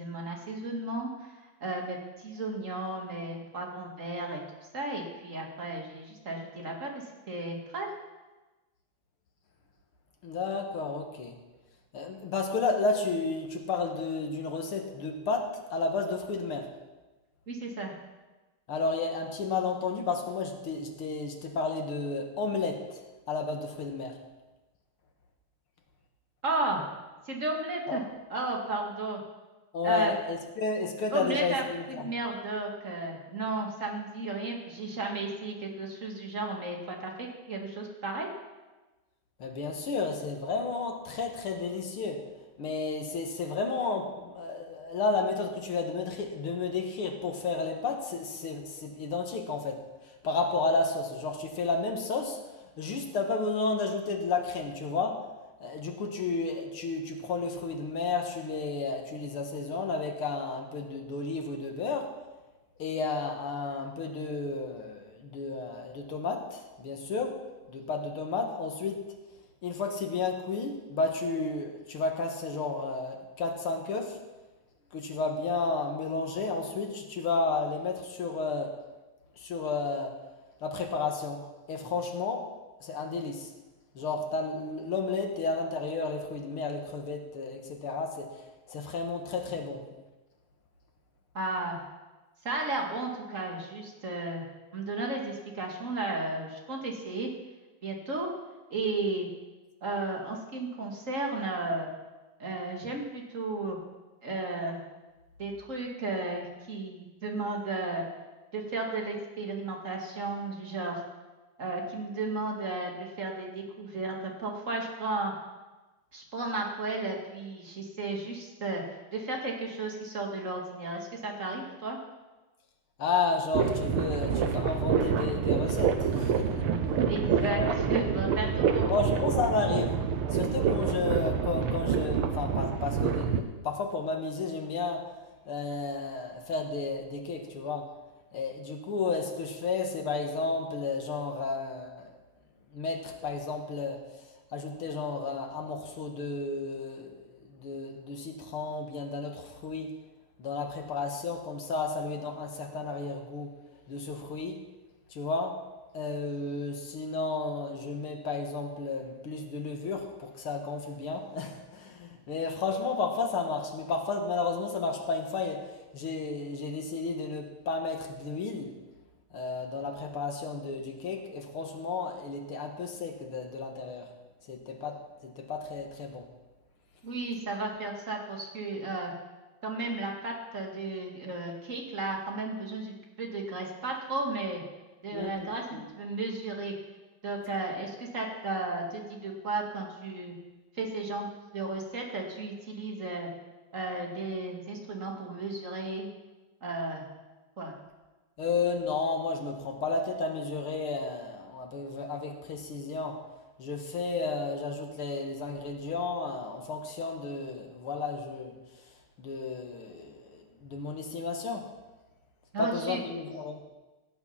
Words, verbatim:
mon assaisonnement, heu, mes petits oignons, mes poivrons verts et tout ça et puis après j'ai juste ajouté la pâte et c'était prêt. D'accord, ok. Euh, Parce que là, là tu, tu parles de- d'une recette de pâtes à la base de fruits de mer. Oui, c'est ça. Alors, il y a un petit malentendu parce que moi, je t'ai je t'ai- je t'ai parlé de omelette à la base de fruits de mer. Ah, c'est de omelette. Oh, pardon. Euh, Ouais, est-ce que est-ce que tu as déjà Omelette à essayé fruits ça? de mer, donc euh, non, ça me dit rien. J'ai jamais essayé quelque chose du genre, mais toi, t'as fait quelque chose de pareil? Ben, bien sûr, c'est vraiment très très délicieux. Mais c'est c'est vraiment... euh, là, la méthode que tu viens de me, dri- de me décrire pour faire les pâtes, c'est c'est- c'est identique en fait. Par rapport à la sauce. Genre, tu fais la même sauce, juste t'as pas besoin d'ajouter de la crème, tu vois. Euh, Du coup, tu, tu, tu prends les fruits de mer, tu les, tu les assaisonnes avec un, un peu de- d'olive ou de beurre et un, un peu de, de, de tomate, bien sûr, de pâte de tomate. Ensuite, une fois que c'est bien cuit, bah tu, tu vas casser genre euh, quatre cinq œufs que tu vas bien mélanger. Ensuite, tu vas les mettre sur, euh, sur euh, la préparation. Et franchement, c'est un délice. Genre, t'as l'omelette et à l'intérieur les fruits de mer, les crevettes, euh, et cetera. C'est, c'est vraiment très très bon. Ah, ça a l'air bon en tout cas. Juste euh, en me donnant les explications, là, euh, je compte essayer bientôt. Et euh, en ce qui me concerne, euh, euh, j'aime plutôt euh, des trucs euh, qui demandent euh, de faire de l'expérimentation du genre, euh, qui me demandent euh, de faire des découvertes. Parfois, je prends je prends ma poêle et puis j'essaie juste euh, de faire quelque chose qui sort de l'ordinaire. Est-ce que ça t'arrive, toi? Ah, genre, tu veux, tu veux inventer des, des recettes. Exactement, t'as tout compris. Franchement, ça m'arrive. Surtout quand je, quand, quand je, enfin, par- parce que parfois pour m'amuser, j'aime bien euh, faire des, des cakes, tu vois. Et du coup, euh, ce que je fais, c'est par exemple, genre, euh, mettre, par exemple, euh, ajouter genre euh, un morceau de, de, de citron ou bien d'un autre fruit dans la préparation, comme ça, ça lui donne un certain arrière-goût de ce fruit, tu vois. Euh, sinon, je mets par exemple plus de levure pour que ça gonfle bien. Mais franchement, parfois ça marche. Mais parfois, malheureusement, ça marche pas. Une fois, j'ai j'ai décidé de ne pas mettre de l'huile euh, dans la préparation de- du cake. Et franchement, il était un peu sec de, de l'intérieur. C'était pas, c'était pas très, très bon. Oui, ça va faire ça parce que euh, quand même la pâte de euh, cake là a quand même besoin d'un peu de graisse, pas trop, mais de la graisse un petit peu mesurée. Donc, euh, est-ce que ça te, te dit de quoi quand tu fais ces genres de recettes, tu utilises euh, euh, des instruments pour mesurer euh, quoi? Euh, non, moi je me prends pas la tête à mesurer euh, avec, avec précision. Je fais, euh, j'ajoute les, les ingrédients euh, en fonction de, voilà, je, de, de mon estimation. C'est pas Ah, besoin de zut! mesurer.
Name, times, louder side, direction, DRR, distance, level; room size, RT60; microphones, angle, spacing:
voice 1, 0.0-1.3 1.6-4.4 4.7-6.9 7.3-7.9 17.5-17.9 26.4-26.8 27.3-28.0 28.3-29.2 29.8-30.1 31.1-38.3 91.3-91.8 92.4-94.5 94.7-97.3 97.8-98.3 98.7-99.3 99.8-101.9 102.4-103.8 104.2-104.8 105.4-108.0 108.5-111.1 111.6-115.3 116.1-118.8 119.1-122.0 127.1-127.6 127.9-129.1 177.0-179.1 179.6-184.6 185.0-185.6 186.0-186.7 187.2-190.3 190.8-191.3 191.5-193.3 193.7-196.1 196.6-197.1 197.6-197.7 212.5-213.0, right 2 dB, 35° right, 0 dB, 2.3 m, -34 dB
voice 2, 10.2-11.4 11.9-16.7 18.7-24.2 27.9-28.0 29.7-32.0 39.4-42.2 42.6-49.8 50.2-52.4 52.8-55.2 55.6-62.1 62.8-67.3 67.7-69.0 69.6-74.2 74.9-78.8 79.4-80.2 80.6-81.4 81.7-82.5 82.8-83.5 84.0-88.3 88.7-89.8 123.0-126.7 127.4-127.8 128.9-130.0 130.3-135.1 135.5-137.9 138.3-142.1 142.7-144.0 144.5-149.9 150.4-153.5 153.9-154.6 155.1-155.6 155.9-165.7 165.9-168.7 169.3-174.1 174.5-176.2 185.1-185.8 198.4-203.2 203.6-208.5 209.2-211.7 212.6-213.6, left 4 dB, 80° left, 4 dB, 2.4 m, -32 dB
sound 1, 123.5-133.4, right 6 dB, 85° right, 1.9 m, -27 dB
16.0 x 8.7 x 5.8 m, 1.1 s
omnidirectional pair, 2.4 m